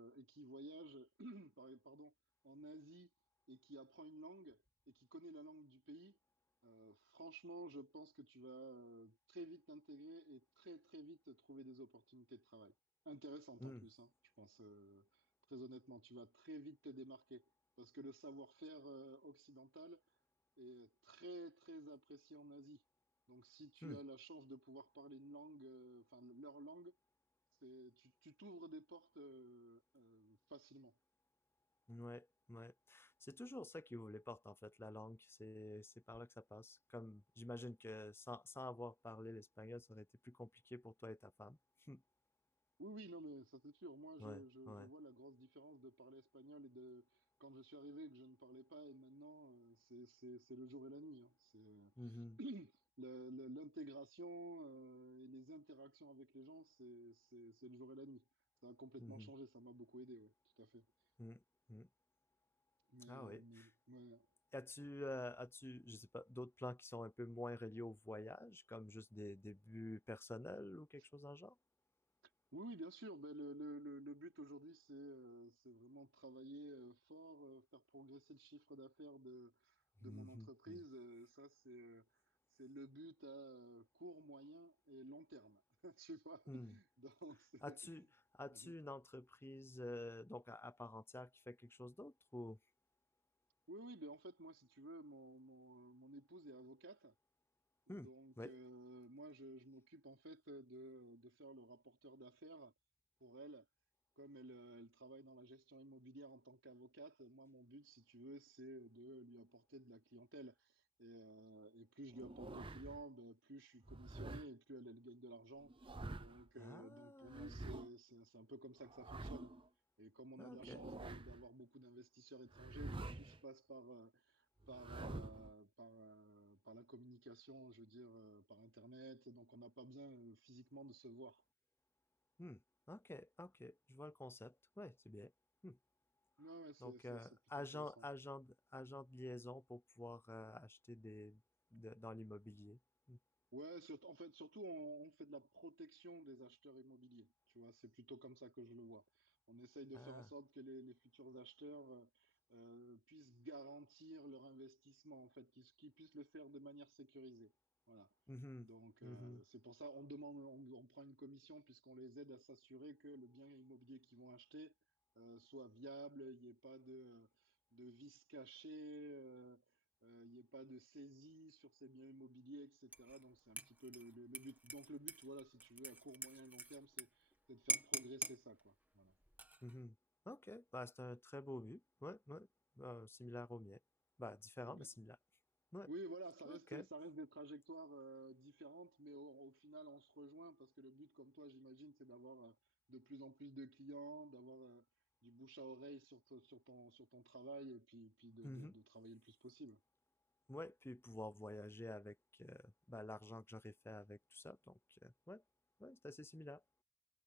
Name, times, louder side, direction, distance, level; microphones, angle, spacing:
voice 1, 0.0-2.1 2.4-3.1 3.5-4.6 4.9-6.2 6.6-12.7 13.0-14.1 14.4-17.4 17.8-20.0 20.6-22.8 23.3-26.9 27.6-30.9 42.8-52.7 53.0-58.2 58.6-60.8 62.9-64.3 72.5-82.1 82.5-88.1 88.5-88.7 93.7-97.1 97.9-102.7 103.2-103.6 104.2-115.7 116.1-119.5 120.0-131.4 136.4-138.0 143.5-157.5 157.9-158.1 158.6-164.7 165.2-169.7 170.0-179.2 184.7-184.9 185.9-192.6 192.9-194.8 195.2-199.8, right 1 dB, 75° right, 4.6 m, -54 dB
voice 2, 31.9-42.0 44.2-44.9 52.0-52.4 59.0-59.3 61.2-61.4 61.7-61.9 63.1-63.7 64.5-71.5 80.0-80.8 86.5-86.7 87.6-88.1 88.3-92.6 97.9-98.1 98.4-98.6 116.6-117.7 120.4-120.8 132.4-132.6 132.9-135.3 135.6-135.8 136.8-141.4 141.7-142.8 143.1-143.2 149.9-150.3 158.3-158.7 159.0-159.4 179.6-179.9 180.3-182.5 182.8-183.8 184.2-185.2 185.7-185.9 186.5-186.9 198.4-198.8 200.5-205.4 205.8-206.6, left 1 dB, 10° left, 0.6 m, -51 dB
sound 1, 112.1-113.0 113.8-114.5 115.6-116.5 117.3-117.9 118.8-119.7 120.5-121.5 122.5-123.4 124.6-125.5, right 2 dB, 25° right, 0.7 m, -49 dB
Dishes pots and pans / Liquid, 172.9-173.2 173.6-177.0 177.3-177.4 177.7-178.4 179.2-179.7, right 3 dB, 10° right, 1.4 m, -44 dB
head